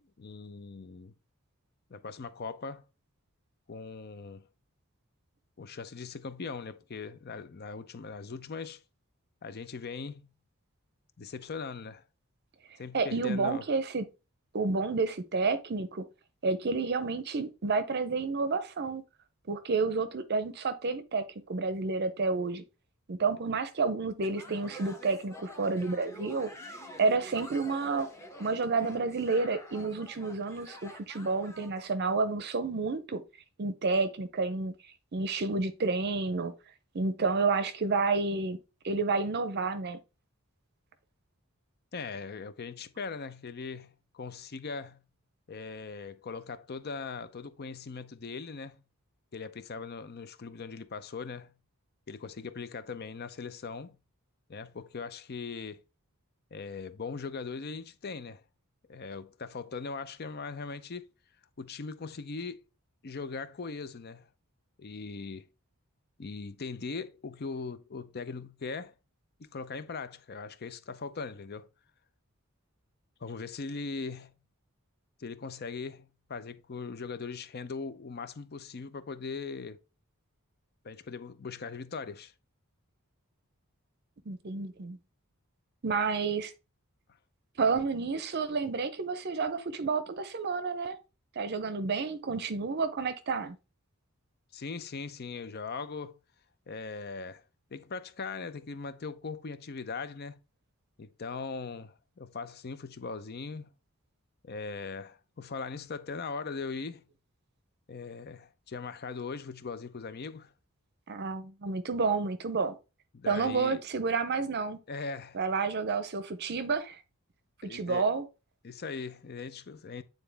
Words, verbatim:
em, na próxima Copa com, com chance de ser campeão, né? Porque na, na última, nas últimas a gente vem decepcionando, né? Sempre É, e o perdendo. bom que esse, o bom desse técnico é que ele realmente vai trazer inovação, porque os outros, a gente só teve técnico brasileiro até hoje. Então, por mais que alguns deles tenham sido técnico fora do Brasil, era sempre uma, uma jogada brasileira. E nos últimos anos, o futebol internacional avançou muito em técnica, em, em estilo de treino. Então, eu acho que vai, ele vai inovar, né? É, é o que a gente espera, né? Que ele consiga é, colocar toda, todo o conhecimento dele, né? Que ele aplicava no- nos clubes onde ele passou, né? Ele consiga aplicar também na seleção, né? Porque eu acho que é, bons jogadores a gente tem, né? É, o que tá faltando, eu acho que é mais realmente o time conseguir jogar coeso, né? E, e entender o que o, o técnico quer e colocar em prática. Eu acho que é isso que tá faltando, entendeu? Vamos ver se ele, se ele consegue fazer com que os jogadores rendam o máximo possível para poder, para a gente poder bu- buscar as vitórias. Entendi. Mas, falando nisso, lembrei que você joga futebol toda semana, né? Tá jogando bem? Continua? Como é que tá? Sim, sim, sim, eu jogo. É, tem que praticar, né? Tem que manter o corpo em atividade, né? Então, eu faço sim um futebolzinho. É, Vou falar nisso, tá até na hora de eu ir. Tinha marcado hoje futebolzinho com os amigos. Ah, muito bom, muito bom. Então não vou te Daí, segurar mais não. é, Vai lá jogar o seu futiba, ide- futebol. isso aí. A gente, a gente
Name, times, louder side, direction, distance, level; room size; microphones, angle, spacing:
voice 1, 0.0-1.1 1.9-2.8 3.7-4.5 5.6-8.8 9.4-10.3 11.2-12.0 12.8-13.7 41.9-45.0 45.5-48.8 49.3-51.5 52.1-54.0 54.5-55.8 56.5-58.4 58.9-61.1 61.6-62.6 63.0-64.3 64.8-65.5 66.2-68.9 69.4-71.7 73.2-74.3 75.2-79.8 80.8-82.3 94.5-96.2 96.7-97.4 97.7-100.4 101.0-103.7 104.4-107.0 107.9-110.5 113.1-113.8 114.9-115.4 117.6-118.1 118.6-120.0, left 4 dB, 45° left, 0.5 m, -40 dB
voice 2, 12.9-14.0 14.5-16.1 16.4-19.0 19.5-22.6 23.1-26.5 27.0-28.1 28.4-33.2 33.6-34.7 35.1-36.5 36.9-38.6 38.8-40.0 84.3-85.0 85.8-86.5 87.6-91.0 91.4-93.6 111.1-112.8 113.3-114.8 115.3-117.0 117.6-118.2, right 4 dB, 50° right, 0.6 m, -30 dB
sound 1, 24.2-31.7, equal, 15° left, 1.0 m, -47 dB
9.1 x 3.9 x 3.3 m
head